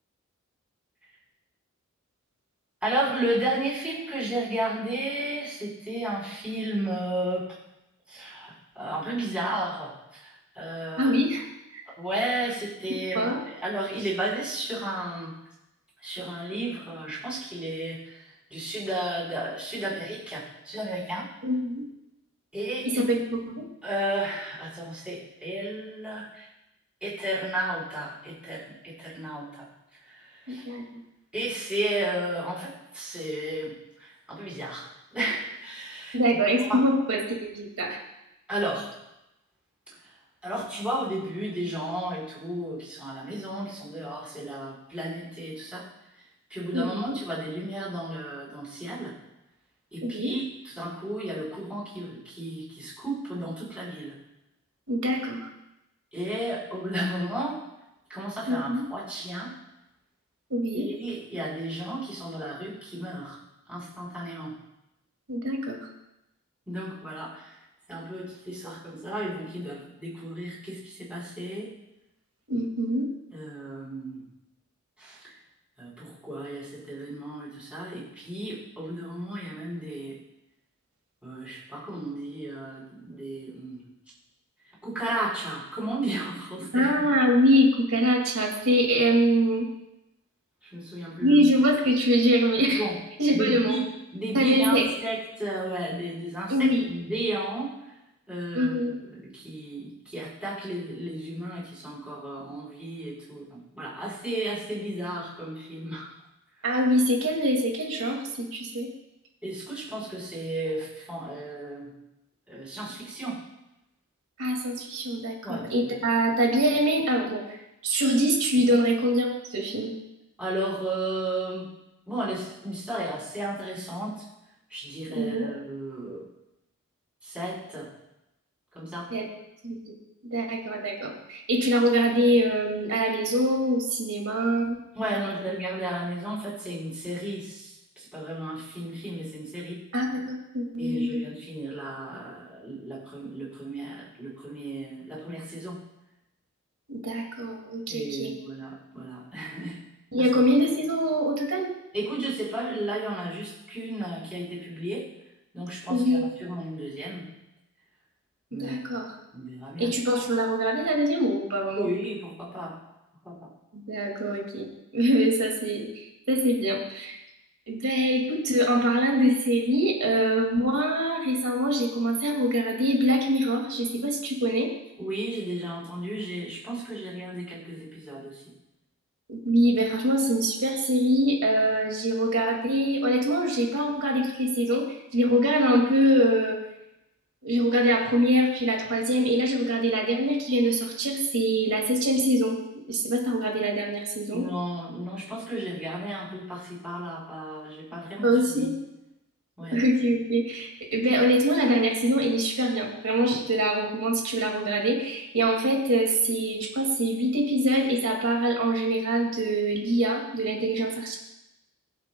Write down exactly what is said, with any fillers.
Alors, le dernier film que j'ai regardé, c'était un film euh, un peu bizarre. Ah Euh, oui, ouais, c'était. pourquoi? Alors, il est basé sur un, sur un livre, euh, je pense qu'il est du Sud, de- Sud-Amérique, Sud-américain. Il Et, s'appelle comment? euh, attends, c'est El Eternauta, Eter- Eternauta. Et c'est, euh, en fait, c'est un peu bizarre. D'accord, explique-moi pourquoi est-ce qu'il est bizarre. Alors, alors, tu vois, au début, des gens et tout, euh, qui sont à la maison, qui sont dehors, c'est la planète et tout ça. Puis au bout d'un moment, tu vois des lumières dans le, dans le ciel. Et Ok, puis, tout d'un coup, il y a le courant qui, qui, qui se coupe dans toute la ville. d'accord. Et au bout d'un moment, il commence à faire un Mhm. froid de chien. Oui, Et il y a des gens qui sont dans la rue qui meurent instantanément. d'accord. Donc voilà, c'est un peu une petite histoire comme ça. Et donc ils doivent découvrir qu'est-ce qui s'est passé. Mhm. euh, euh, pourquoi il y a cet événement et tout ça. Et puis, au bout d'un moment, il y a même des, euh, je sais pas comment on dit, euh, des hum, cucarachas, comment on dit en français? Ah oui, cucaracha, c'est... euh, Je me souviens plus le Oui, je nom. vois ce que tu veux dire, mais Bon, j'ai pas des, le mot. bi- des C'est un billes insecte. insectes, euh, ouais, des, des insectes Oui. béants euh, Mhm. qui, qui attaquent les, les humains et qui sont encore euh, en vie et tout. Donc, voilà, assez, assez bizarre comme film. Ah oui, c'est quel, c'est quel genre, si tu sais? Est-ce que je pense que c'est fan- euh, euh, science-fiction? Ah, science-fiction, d'accord. Ouais, Et ouais. t'as t'as bien aimé? Ah bon. Sur dix, tu lui donnerais combien, ce film? Alors, euh, bon, l'his- l'histoire est assez intéressante. Je dirais Mhm. euh, sept, comme ça. Sept, ok. D'accord, d'accord. Et tu l'as regardé euh, à la maison, au cinéma? Ouais, non, je l'ai regardé à la maison. En fait, c'est une série. C'est pas vraiment un film-film, mais c'est une série. Ah, d'accord. Et je viens Mhm. de finir la, la, pre- le premier, le premier, la première saison. D'accord, ok, Et ok. voilà, voilà. Il y a Parce que, combien de saisons au, au total? écoute, je sais pas, là, il y en a juste qu'une euh, qui a été publiée. Donc, je pense qu'il y en a Mhm. sûrement une deuxième. Mais D'accord. on verra Et bien. tu penses que tu vas la regarder la deuxième ou pas vraiment? Oui, pourquoi pas. Pourquoi pas. D'accord, ok. Mais ça c'est ça c'est bien. Ben écoute, euh, en parlant de séries, euh, moi récemment j'ai commencé à regarder Black Mirror. Je sais pas si tu connais. Oui, j'ai déjà entendu. J'ai, je pense que j'ai regardé quelques épisodes aussi. Oui, ben franchement c'est une super série. Euh, j'ai regardé, honnêtement j'ai pas regardé toutes les saisons. Je les regarde un peu. euh, J'ai regardé la première puis la troisième et là j'ai regardé la dernière qui vient de sortir. C'est la septième saison. Je sais pas si t'as regardé la dernière saison. Non, non, je pense que j'ai regardé un peu par-ci par-là. Pas, j'ai pas vraiment Toi suivi. aussi? Ok, Ouais. ok. Eh ben, honnêtement, la dernière saison, elle est super bien. Vraiment, je te la recommande si tu veux la regarder. Et en fait, euh, c'est, je crois que c'est huit épisodes et ça parle en général de l'I A, de l'intelligence artificielle.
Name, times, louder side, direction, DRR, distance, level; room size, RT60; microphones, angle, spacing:
voice 1, 2.8-7.4 8.1-11.2 12.0-15.3 16.0-21.3 22.5-23.0 23.8-26.5 27.0-29.7 30.0-30.8 31.3-33.7 34.0-36.8 38.5-38.9 40.0-40.1 40.4-45.9 46.5-49.1 49.9-54.2 56.1-57.6 58.1-59.5 60.7-63.4 63.7-64.5 66.7-67.6 67.9-71.7 73.3-74.2 75.0-75.3 75.8-80.2 81.2-83.9 84.8-87.1 90.6-91.5 92.7-93.0 93.3-93.9 94.1-97.7 98.3-106.1 109.4-111.9 112.5-113.4 115.4-116.0 120.4-121.7 122.1-124.2 124.7-126.2 127.2-127.9 128.7-129.1 134.9-139.9 140.8-145.8 147.9-149.8 150.2-150.3 151.9-155.1 155.5-157.3 158.5-158.8 159.3-159.9 161.8-162.7 163.2-163.5 175.0-178.4 194.3-198.7 199.6-199.8, right 1 dB, 5° right, -8 dB, 4.4 m, -33 dB
voice 2, 11.0-11.4 11.7-11.8 13.1-13.4 21.4-21.8 22.8-23.7 30.5-31.0 36.1-38.0 46.7-47.2 50.0-50.3 54.9-55.5 58.5-58.8 60.5-60.9 65.3-65.8 72.5-73.1 86.7-89.7 91.2-92.8 93.2-93.8 94.3-94.9 96.5-96.9 98.5-99.0 106.6-108.9 114.4-117.4 117.8-119.9 125.1-125.5 129.1-129.2 129.6-130.0 130.2-134.8 135.1-135.4 139.9-141.2 146.9-148.3 150.1-151.7 155.9-156.3 158.6-159.1 159.8-161.9 163.7-164.7 164.9-167.2 167.7-174.7 179.3-186.6 187.4-192.6 192.9-194.5 198.2-198.7 199.7-211.2, equal, 85° right, 1 dB, 2.3 m, -24 dB
22.5 x 7.6 x 2.3 m, 0.89 s
head